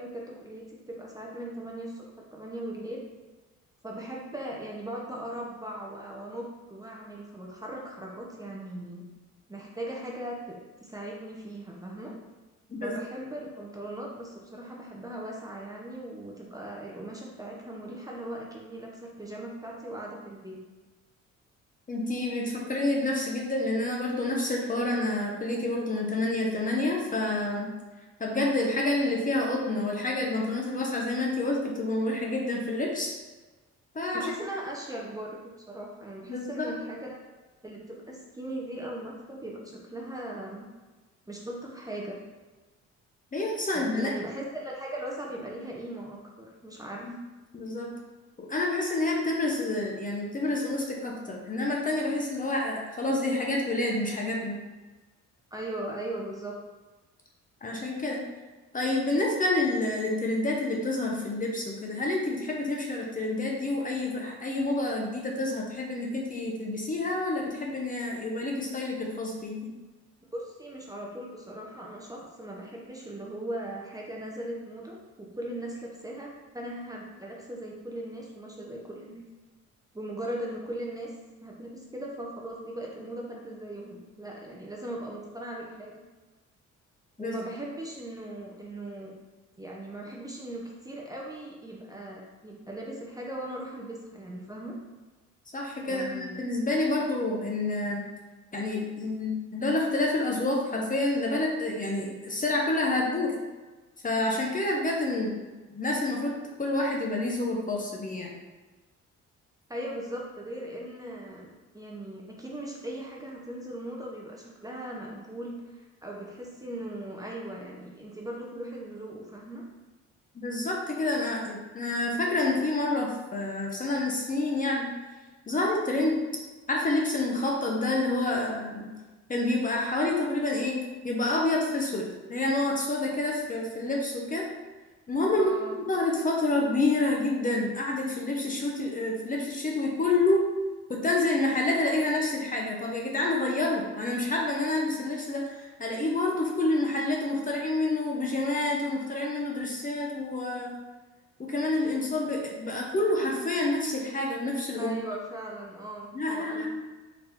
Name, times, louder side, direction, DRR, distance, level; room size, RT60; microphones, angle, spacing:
voice 1, 0.0-3.0 3.8-9.0 9.5-12.1 12.8-20.6 34.1-35.4 35.7-37.2 37.6-40.7 41.3-42.2 43.7-47.2 55.5-56.5 70.3-79.2 79.9-81.1 81.4-86.0 87.2-89.1 89.6-94.7 95.8-96.4 109.7-119.6 135.3-135.8 154.8-156.7, right 1 dB, 10° right, -2 dB, 0.7 m, -39 dB
voice 2, 21.9-27.7 28.2-33.1 33.9-34.3 36.3-36.7 43.3-44.1 47.0-47.2 47.5-47.9 48.5-54.6 57.6-58.2 58.7-69.7 87.2-87.4 95.5-98.1 98.5-103.3 104.0-108.3 120.3-125.0 125.5-126.2 126.7-128.9 129.3-134.4 135.1-140.4 140.9-150.7 151.4-154.9 156.1-156.7, left 2 dB, 25° left, -1 dB, 0.7 m, -28 dB
4.1 x 3.3 x 2.9 m, 1.2 s
cardioid pair, 90°, 30 cm